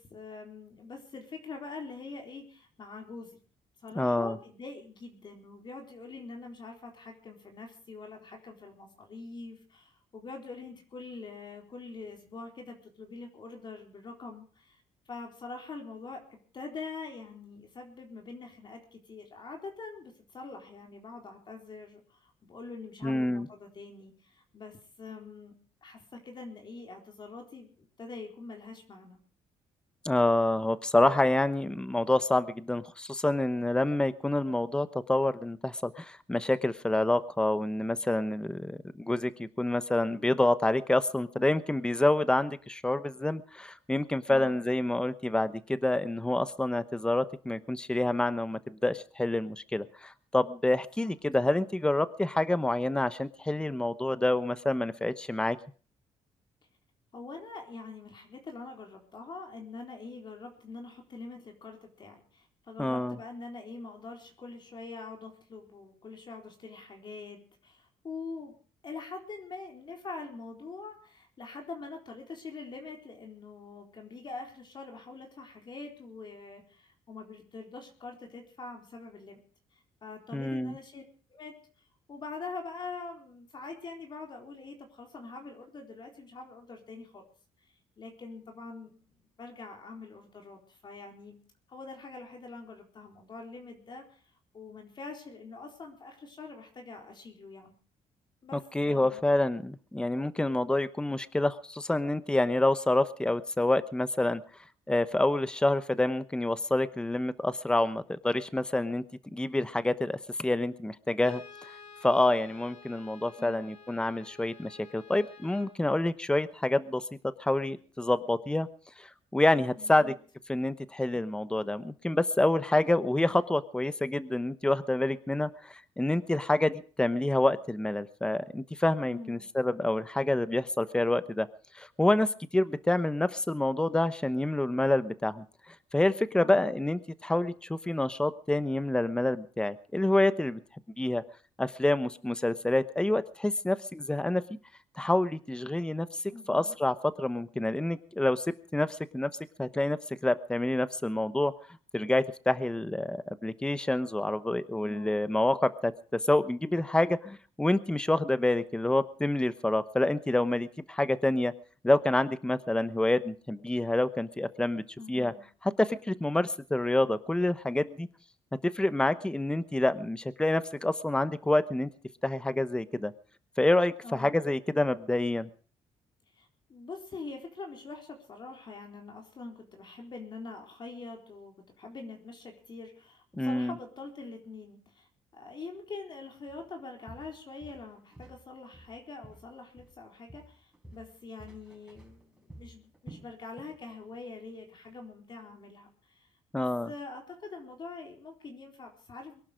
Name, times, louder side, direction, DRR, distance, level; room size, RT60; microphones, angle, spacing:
voice 1, 0.0-3.4 3.8-29.2 44.3-44.7 51.0-51.1 57.1-68.5 68.8-79.4 79.7-81.0 81.3-87.3 88.0-91.4 91.7-97.8 98.4-99.2 113.4-113.7 119.8-120.1 129.1-129.5 136.4-136.7 146.3-146.7 154.8-155.2 165.0-165.4 174.0-174.4 176.3-199.4, left 4 dB, 40° left, 2 dB, 4.1 m, -44 dB
voice 2, 4.0-4.4 23.0-23.5 30.0-55.6 62.8-63.2 80.3-80.7 98.7-104.4 104.9-109.0 109.3-111.4 112.0-117.0 117.4-118.7 119.0-120.1 120.5-131.5 131.7-135.4 135.9-140.6 141.0-141.2 141.6-144.4 145.0-146.1 146.5-148.5 148.7-149.3 149.6-151.5 151.9-161.5 161.8-165.3 165.6-168.1 168.6-171.9 172.2-173.1 173.6-175.5 183.3-183.8 196.5-196.9, left 1 dB, 10° left, 13 dB, 0.9 m, -27 dB
Brass instrument, 111.2-115.8, left 4 dB, 75° left, 3.5 m, -51 dB
Walk footsteps, 186.5-186.7 187.1-188.4 188.7-190.0 190.3-193.8 194.1-194.4 194.8-194.9, right 1 dB, 5° right, 5.6 m, -51 dB
22.5 x 11.5 x 5.1 m, 0.42 s
cardioid pair, 105°, 11 cm